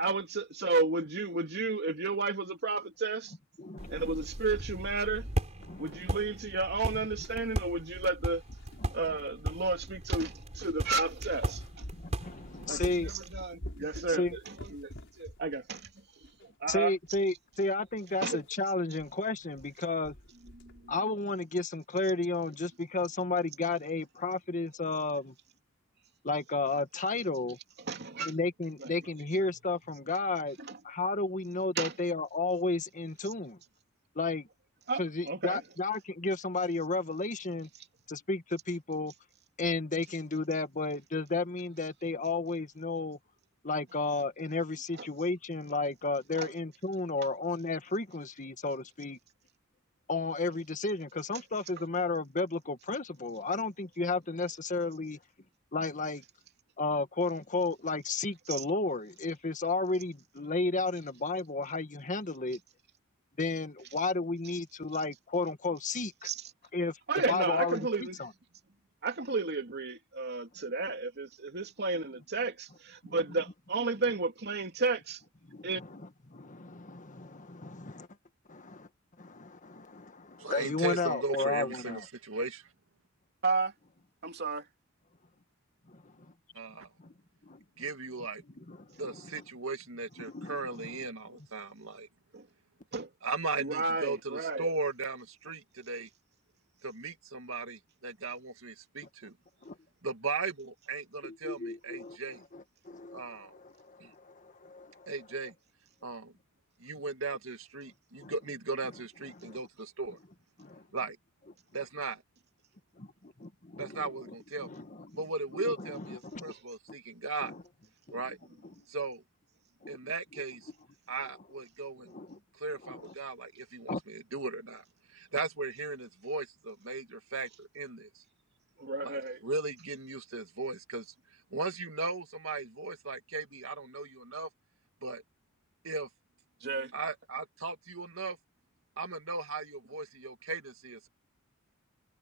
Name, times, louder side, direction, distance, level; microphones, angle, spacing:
voice 1, 0.0-3.3 3.9-5.3 5.8-8.4 8.9-11.9 12.6-14.4 14.7-15.9 16.6-16.9 18.2-18.4 20.6-20.7 27.9-28.3 29.4-29.5 30.6-30.8 31.8-31.9 34.9-35.0 35.3-35.6 46.3-46.5 66.2-66.4 67.1-68.2 69.0-75.2 75.6-75.8 83.4-83.7 84.2-84.6 92.3-92.4 92.9-93.1 93.6-94.7 128.8-129.4 136.6-136.9, right 3 dB, 55° right, 2.9 m, -32 dB
voice 2, 3.6-4.2 5.7-6.1 8.8-9.0 11.9-13.1 14.1-14.4 16.7-20.2 20.9-25.3 26.2-27.6 28.2-30.6 30.8-33.6 34.2-34.5 35.0-37.7 38.1-39.1 39.6-43.2 43.6-49.2 50.1-55.2 55.7-56.2 56.8-62.6 63.4-66.3 66.7-67.0 67.3-68.3 73.0-73.2 75.5-76.0 76.3-78.1 78.5-78.9 79.2-82.1 85.9-86.3 87.0-87.1 87.4-87.6 88.6-89.4 90.2-91.0 99.6-99.8 101.2-105.1 108.2-108.3 109.4-109.6 110.6-110.9 113.0-115.2 115.5-116.5 117.4-117.6 118.1-118.2 119.8-120.1 122.1-122.4 122.8-123.1 123.9-124.0, left 3 dB, 40° left, 1.6 m, -33 dB
sound 1, 3.8-13.3, right 1 dB, 35° right, 4.8 m, -37 dB
sound 2, 5.2-6.3 6.6-9.6 10.2-10.3 10.7-10.9 11.2-17.3 17.5-17.6 17.9-18.0 18.4-18.6 19.0-19.1 19.4-19.8 20.0-21.0, equal, 60° left, 5.6 m, -48 dB
voice 3, 80.4-82.6 86.5-86.9 87.8-88.4 89.0-92.1 93.2-96.1 96.8-99.3 100.0-102.4 103.1-103.6 104.0-104.1 105.1-105.5 106.0-106.3 106.8-110.2 110.9-111.2 111.7-112.2 113.8-114.7 115.1-117.5 118.1-118.4 118.9-119.2 119.9-120.7 121.1-122.1 122.5-124.8 125.1-128.2 129.0-131.1 131.5-134.5 135.0-135.2 135.8-136.1 136.9-138.4 139.0-141.1, right 3 dB, 75° right, 2.2 m, -37 dB
head